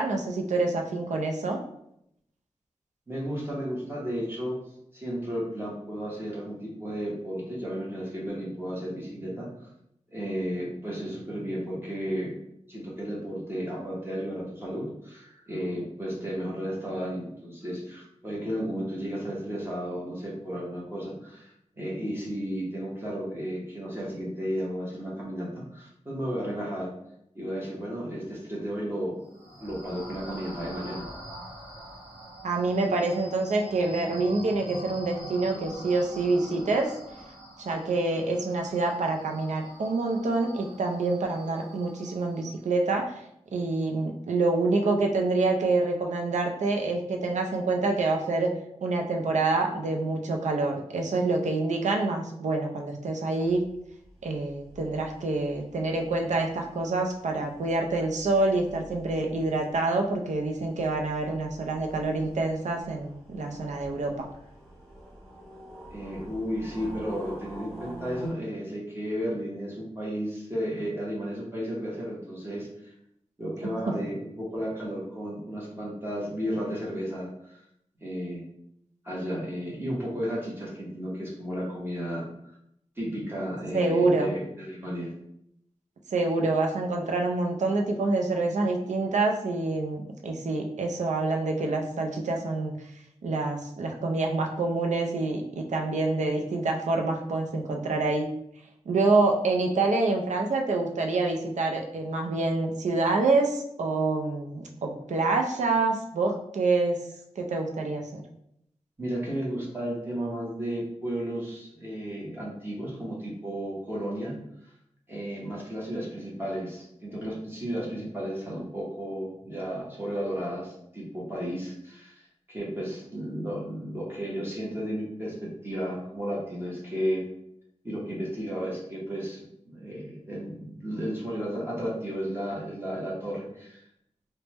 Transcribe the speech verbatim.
No sé si tú eres afín con eso. Me gusta, me gusta. De hecho, si dentro del plan puedo hacer algún tipo de deporte, ya me imagino que en Berlín puedo hacer bicicleta, eh, pues es súper bien porque siento que el deporte, aparte de ayudar a tu salud, eh, pues te mejora el estado de ánimo. Entonces, puede que en algún momento llegue a estar estresado, no sé, por alguna cosa. Eh, y si tengo claro eh, que, no sé, al siguiente día voy a hacer una caminata, pues me voy a relajar y voy a decir, bueno, este estrés de hoy lo, lo paso con la caminata de mañana. A mí me parece entonces que Berlín tiene que ser un destino que sí o sí visites, ya que es una ciudad para caminar un montón y también para andar muchísimo en bicicleta. Y lo único que tendría que recomendarte es que tengas en cuenta que va a ser una temporada de mucho calor. Eso es lo que indican, más bueno, cuando estés ahí eh, tendrás que tener en cuenta estas cosas para cuidarte del sol y estar siempre hidratado, porque dicen que van a haber unas olas de calor intensas en la zona de Europa. Eh, uy, sí, pero teniendo en cuenta eso, eh, sé que Berlín es un país, eh, eh, Alemania es un país cervecero, entonces creo que bajaré un poco la calor con unas cuantas birras de cerveza eh, allá eh, y un poco de salchichas, que entiendo que es como la comida típica eh, Seguro. de, de Alemania. Seguro, vas a encontrar un montón de tipos de cervezas distintas y, y sí, eso hablan de que las salchichas son las, las comidas más comunes y, y también de distintas formas puedes encontrar ahí. Luego, en Italia y en Francia, ¿te gustaría visitar eh, más bien ciudades o, mm, o playas, bosques? ¿Qué te gustaría hacer? Mira que me gusta el tema más de pueblos eh, antiguos, como tipo colonia, eh, más que las ciudades principales. Siento que las ciudades principales están un poco ya sobrevaloradas, tipo París, que pues lo, lo que yo siento desde mi perspectiva como latino es que, y lo que he investigado es que pues eh, en, en su mayor atra- atractivo es la, es la, la torre.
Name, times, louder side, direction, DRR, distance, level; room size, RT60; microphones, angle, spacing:
voice 1, 0.0-1.6 32.4-36.9 37.6-43.2 43.5-48.5 48.8-53.6 54.2-64.3 73.6-73.7 83.7-84.3 86.1-92.7 93.2-98.3 98.9-107.0 107.4-108.2, right 3 dB, 90° right, 2 dB, 0.5 m, -27 dB
voice 2, 3.1-4.6 4.9-9.7 10.1-12.3 12.7-26.9 27.3-29.2 29.6-31.0 65.9-72.9 73.4-77.6 78.0-78.4 79.0-82.3 83.0-85.1 109.0-114.3 115.1-127.2 127.8-129.4 129.6-133.8, equal, 20° right, -5 dB, 0.9 m, -33 dB
sound 1, 29.2-42.6, right 1 dB, 55° right, 1.1 m, -44 dB
sound 2, 53.5-68.3, equal, 5° left, 1.3 m, -47 dB
3.2 x 2.1 x 3.0 m, 0.76 s
wide cardioid pair, 100°, 12 cm